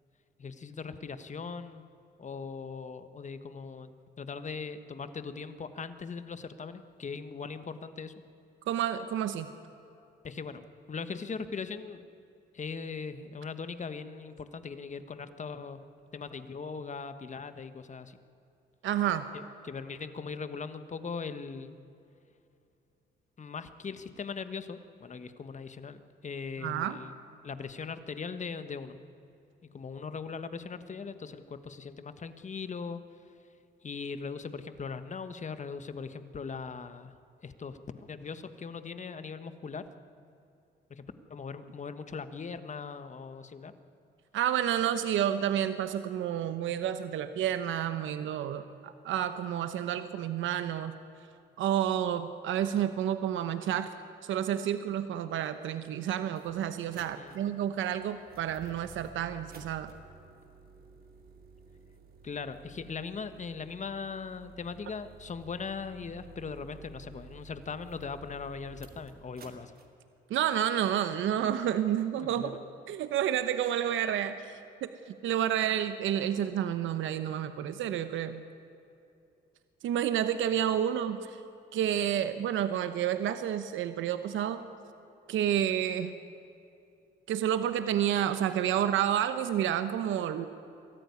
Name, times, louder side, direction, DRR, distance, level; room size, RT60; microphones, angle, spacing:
voice 1, 0.4-1.9 2.2-8.1 10.2-10.6 10.9-12.1 12.5-15.8 16.1-18.2 19.3-21.8 23.4-27.1 27.4-29.0 29.7-33.0 33.8-37.1 37.4-39.8 40.9-41.0 41.3-43.7 57.2-57.5 62.2-69.7 72.2-72.6, left 5 dB, 35° left, 11 dB, 1.4 m, -40 dB
voice 2, 8.7-9.5 18.8-19.3 26.6-27.0 44.3-50.9 51.6-53.9 54.2-59.9 70.3-72.6 72.9-74.5 74.8-78.4 79.8-81.4 81.7-84.7 85.3-86.1 87.3-90.5, right 10 dB, 80° right, 11 dB, 1.0 m, -30 dB
sound 1, 55.6-55.7 56.2-69.9, right 4 dB, 50° right, 2.7 m, -53 dB
23.0 x 14.0 x 9.7 m, 2.7 s
cardioid pair, 90°, 20 cm